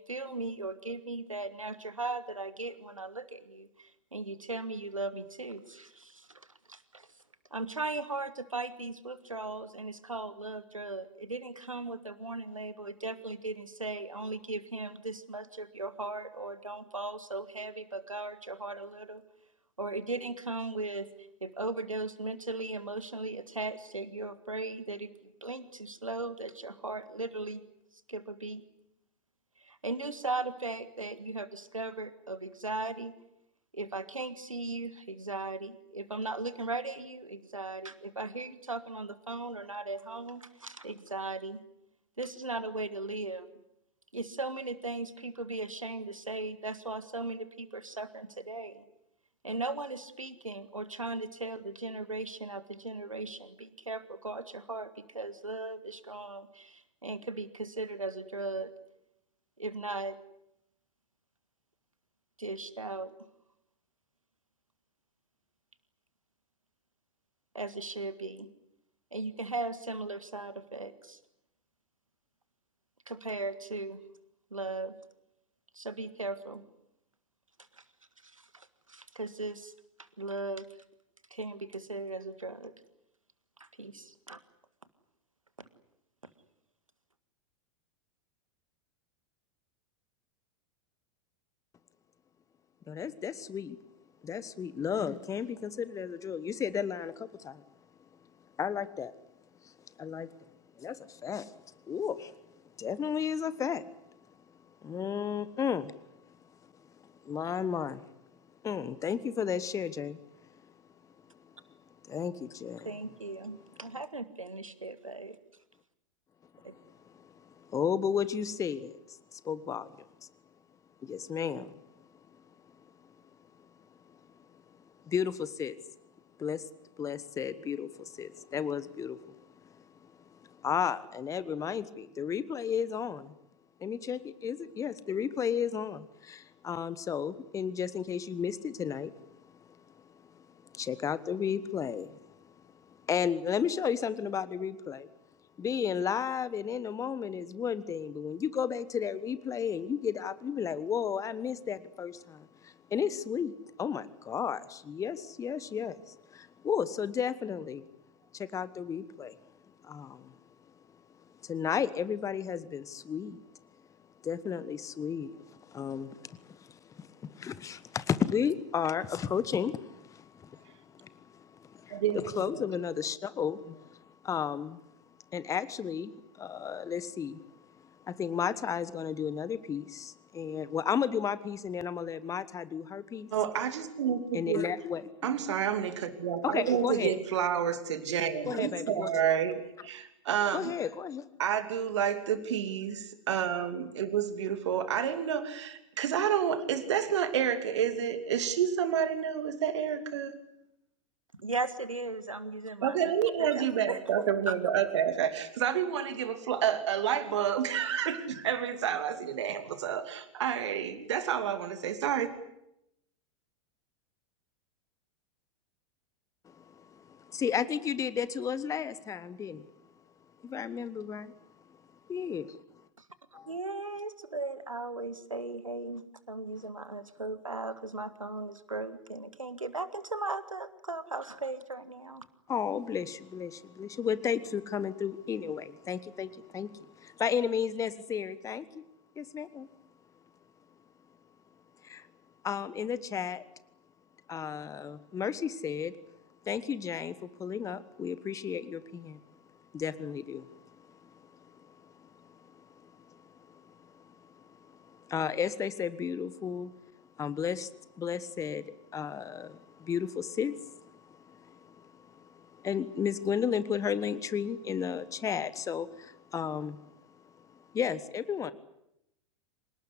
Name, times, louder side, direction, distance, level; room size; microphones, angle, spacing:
voice 1, 0.0-7.1 7.5-19.3 19.8-27.6 28.1-28.6 29.6-33.1 33.7-41.6 42.2-43.5 44.1-48.9 49.4-58.7 59.6-60.2 62.4-63.3 67.5-68.5 69.1-71.2 73.1-74.0 74.5-75.0 75.7-76.6 77.7-77.8 78.2-79.7 80.0-80.7 81.3-82.7 83.6-84.4 112.8-115.4 116.6-116.7 201.4-203.1 203.4-204.6 223.0-223.1 223.5-232.2, right 2 dB, 85° right, 1.8 m, -38 dB
voice 2, 92.9-93.8 94.2-97.6 98.6-99.1 99.6-99.7 100.0-100.3 100.8-101.5 101.9-102.3 102.8-103.9 104.8-106.0 107.0-108.1 108.6-110.2 112.1-112.9 116.7-118.9 119.3-119.9 120.2-120.3 121.0-121.7 125.1-125.8 126.4-126.6 127.0-129.3 130.3-133.3 133.8-139.4 140.3-140.4 140.7-142.2 143.1-145.1 145.6-157.8 158.3-159.3 159.8-160.3 161.4-163.4 164.2-172.0 172.4-174.0 174.2-174.8 175.3-177.4 178.0-183.3 184.3-185.3 186.4-187.1 188.5-189.3 190.5-191.2 216.4-219.6 220.4-221.4 222.1-222.6 223.3-223.5 232.5-238.8 239.2-239.7 241.8-242.1 242.4-243.4 244.3-245.9 246.4-249.2 249.7-256.7 257.2-257.7 258.0-266.8 267.5-268.5, left 7 dB, 20° left, 1.3 m, -34 dB
voice 3, 171.9-172.8 183.3-184.8 185.2-190.7 191.4-200.4 202.8-212.3, right 9 dB, 60° right, 2.8 m, -29 dB
27.0 x 19.0 x 9.8 m
figure-of-eight pair, 95°, 17 cm